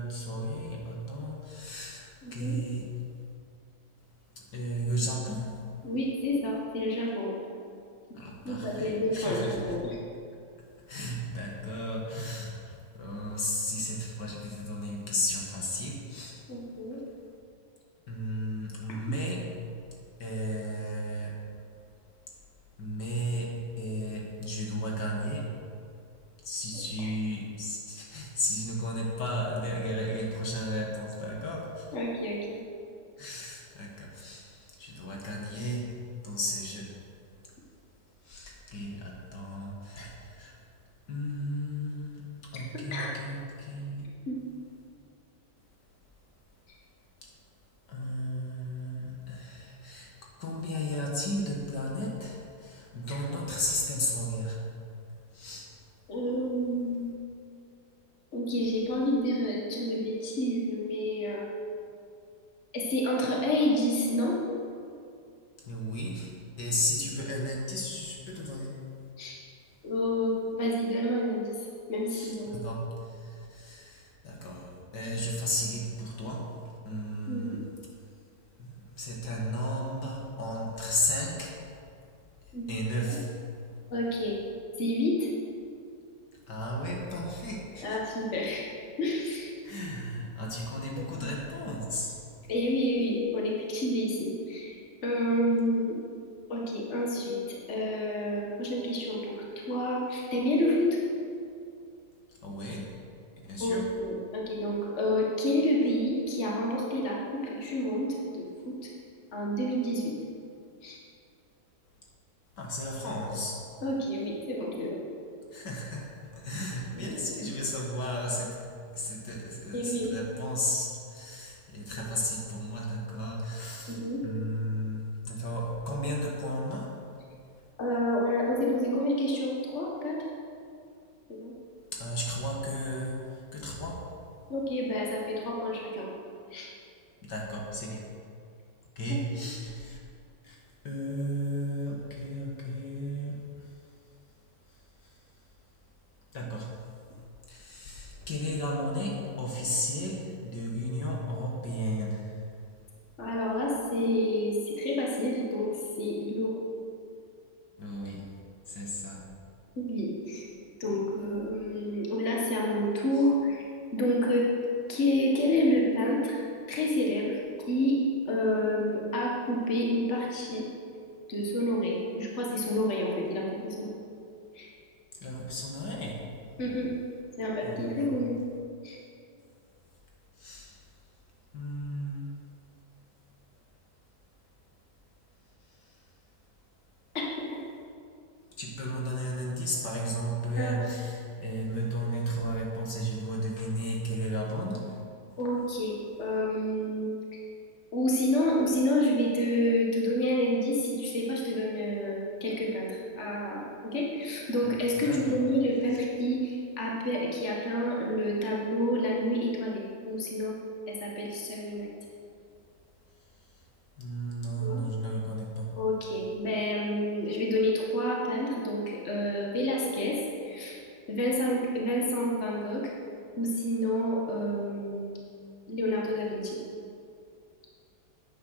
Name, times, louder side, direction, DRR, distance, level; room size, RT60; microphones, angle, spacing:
voice 1, 0.0-2.9 4.4-5.6 8.1-9.7 10.9-16.3 18.1-19.5 20.2-21.4 22.8-25.6 26.4-31.9 33.2-36.9 38.2-40.6 41.1-44.0 47.9-50.1 50.4-54.7 55.3-55.7 65.6-66.3 66.6-68.8 72.1-76.5 76.9-77.6 78.6-81.6 82.7-83.3 86.5-88.0 89.6-92.2 102.4-102.9 103.4-103.9 112.6-113.6 115.5-118.6 118.9-127.0 131.9-134.1 137.2-138.1 139.0-140.0 140.4-140.6 140.8-143.7 144.7-145.2 146.3-146.8 147.5-152.4 157.8-158.3 158.7-159.2 175.2-176.2 177.6-178.1 180.4-180.8 181.5-182.3 185.7-186.0 188.6-195.0 205.0-205.4 214.0-215.7, equal, 65° left, -2 dB, 2.2 m, -34 dB
voice 2, 2.2-2.6 5.8-7.3 8.2-10.0 16.5-17.0 18.9-19.2 31.9-32.6 42.9-43.1 44.3-44.4 53.1-53.2 56.1-57.2 58.3-61.5 62.7-64.4 69.2-69.4 69.8-72.6 77.3-77.6 82.5-82.7 83.0-83.1 83.9-84.4 84.8-85.3 87.8-88.7 89.0-89.5 91.0-91.1 92.5-94.7 95.0-96.0 96.5-101.0 103.6-108.9 109.3-110.1 110.8-111.0 113.8-115.0 116.9-117.1 119.7-120.1 121.9-122.1 123.9-124.2 127.8-130.2 131.3-131.5 134.5-136.1 136.5-136.7 153.2-156.6 159.8-160.4 160.8-163.6 163.9-164.5 164.9-167.4 167.7-168.0 168.3-170.6 171.3-173.9 174.6-174.7 176.6-176.9 177.4-178.4 178.8-179.0 187.1-187.3 190.6-190.8 195.4-197.1 197.9-210.5 210.9-211.9 214.6-214.8 215.8-220.8 221.1-222.9 223.4-225.1 225.7-226.6, left 1 dB, 40° left, -2 dB, 2.0 m, -29 dB
9.9 x 9.5 x 6.4 m, 2.4 s
omnidirectional pair, 2.0 m